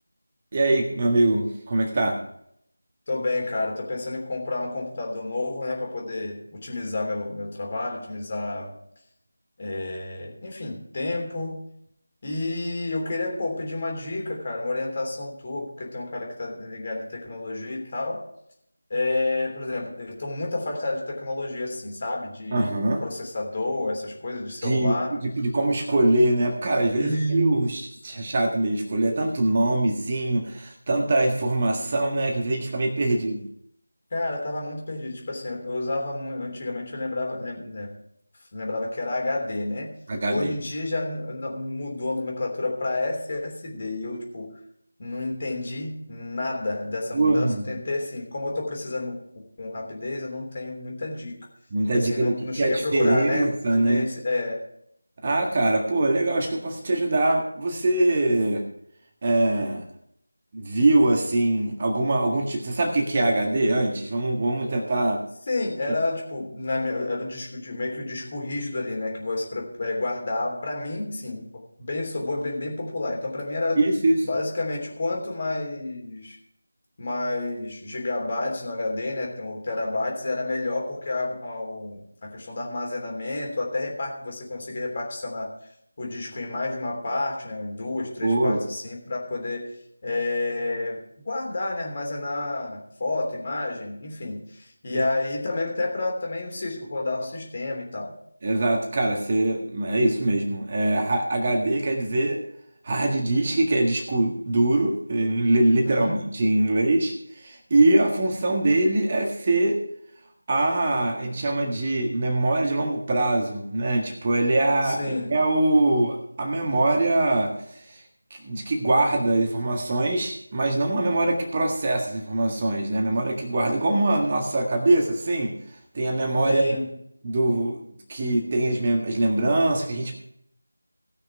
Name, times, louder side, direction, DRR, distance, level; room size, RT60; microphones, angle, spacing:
voice 1, 0.5-2.2 22.5-23.0 24.6-25.0 25.2-33.4 40.1-40.5 47.1-47.7 51.7-54.1 55.2-58.6 59.2-59.8 60.5-65.2 73.8-74.3 88.2-88.6 94.9-95.0 98.4-102.4 102.8-109.8 110.5-118.0 118.3-125.5 125.9-126.7 127.2-127.8 128.1-130.1, right 2 dB, 30° right, 2 dB, 1.7 m, -23 dB
voice 2, 3.1-8.7 9.6-11.7 12.2-18.2 18.9-25.2 27.0-27.6 28.1-28.3 34.1-37.9 38.5-40.0 40.3-44.6 45.0-51.4 51.9-54.6 65.5-73.9 74.2-76.4 77.0-85.5 86.0-89.7 90.0-98.2 105.8-106.2 114.8-115.3 126.5-126.9, left 2 dB, 30° left, 0 dB, 3.2 m, -30 dB
17.5 x 6.5 x 4.8 m, 0.70 s
figure-of-eight pair, 165°, 0 cm